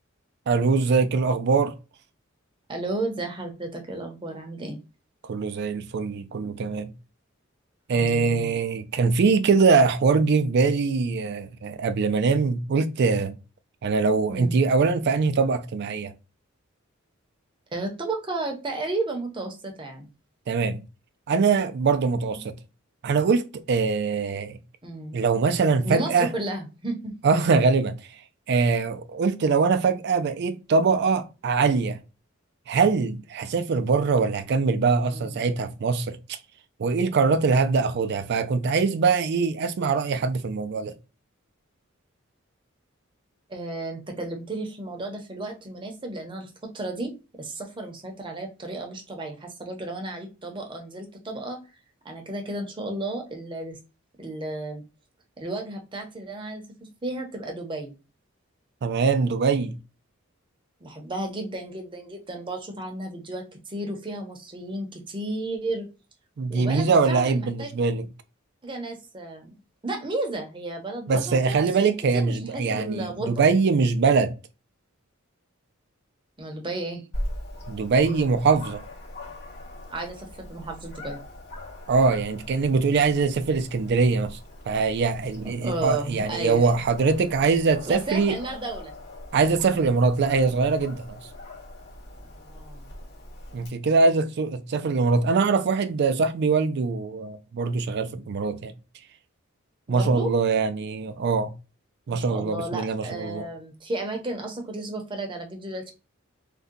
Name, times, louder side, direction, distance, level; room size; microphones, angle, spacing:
voice 1, 0.5-1.7 5.3-6.9 7.9-13.4 13.8-16.1 20.5-20.8 21.3-22.5 23.0-24.6 25.1-26.3 27.2-28.0 28.5-32.0 32.7-36.4 36.8-40.9 58.8-59.8 66.4-68.1 71.1-74.3 77.7-78.8 81.9-84.4 84.7-88.4 89.3-91.2 93.5-98.7 99.9-101.5 102.1-103.5, right 4 dB, 55° right, 0.4 m, -23 dB
voice 2, 2.7-4.8 7.9-8.5 14.3-14.5 17.7-20.1 22.3-22.4 24.8-25.2 25.8-27.1 35.1-35.4 43.5-47.1 47.4-51.6 52.0-53.8 54.2-54.8 55.4-56.6 57.0-57.9 60.8-65.9 66.5-67.7 68.6-69.5 69.8-73.3 76.4-77.0 79.9-81.2 85.6-86.8 87.9-88.9 92.3-92.8 99.9-100.3 102.1-105.9, right 2 dB, 25° right, 0.7 m, -33 dB
Dog, 77.1-93.7, left 1 dB, 55° left, 1.1 m, -41 dB
2.6 x 2.2 x 3.7 m
head